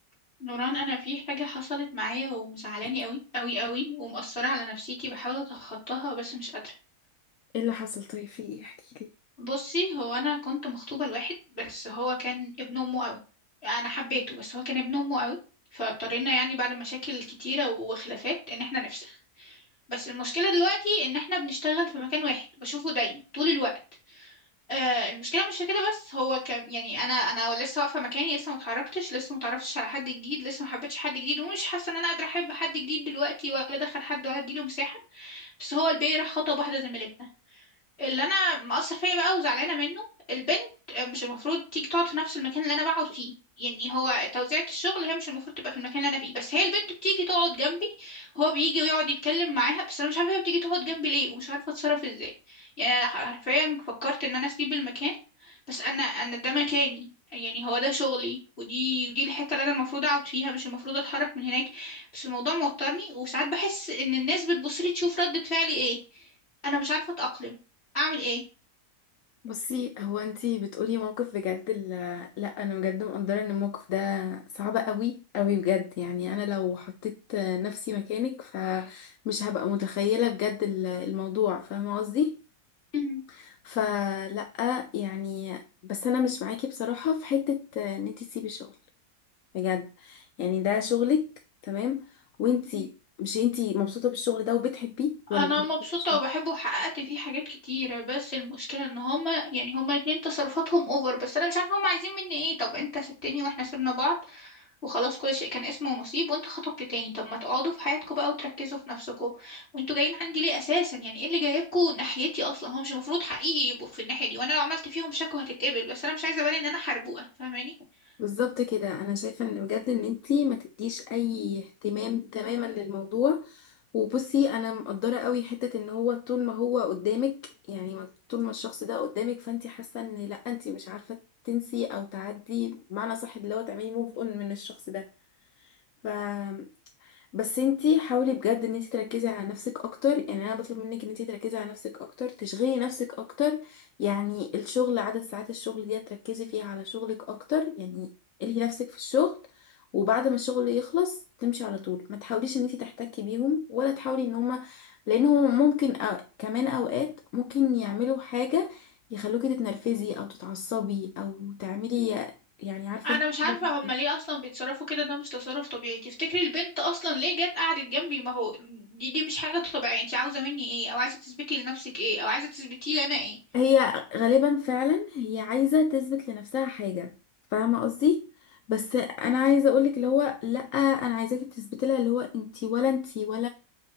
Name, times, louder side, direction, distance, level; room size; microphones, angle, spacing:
voice 1, 0.4-6.7 9.4-13.2 13.6-15.4 15.7-19.6 19.9-23.7 24.1-24.4 24.7-37.6 38.0-55.1 55.4-57.1 57.3-66.0 66.6-67.6 67.9-68.4 82.9-83.2 95.3-117.7 163.0-173.4, left 1 dB, 40° left, 4.5 m, -29 dB
voice 2, 7.5-9.1 69.4-82.3 83.3-88.8 89.5-91.3 91.6-92.9 93.2-95.7 96.0-96.2 118.2-131.2 131.4-135.1 135.6-135.8 136.0-136.7 137.0-148.1 148.4-163.6 173.5-177.1 177.5-183.5, left 9 dB, 60° left, 1.0 m, -29 dB
7.8 x 7.5 x 3.1 m
omnidirectional pair, 1.7 m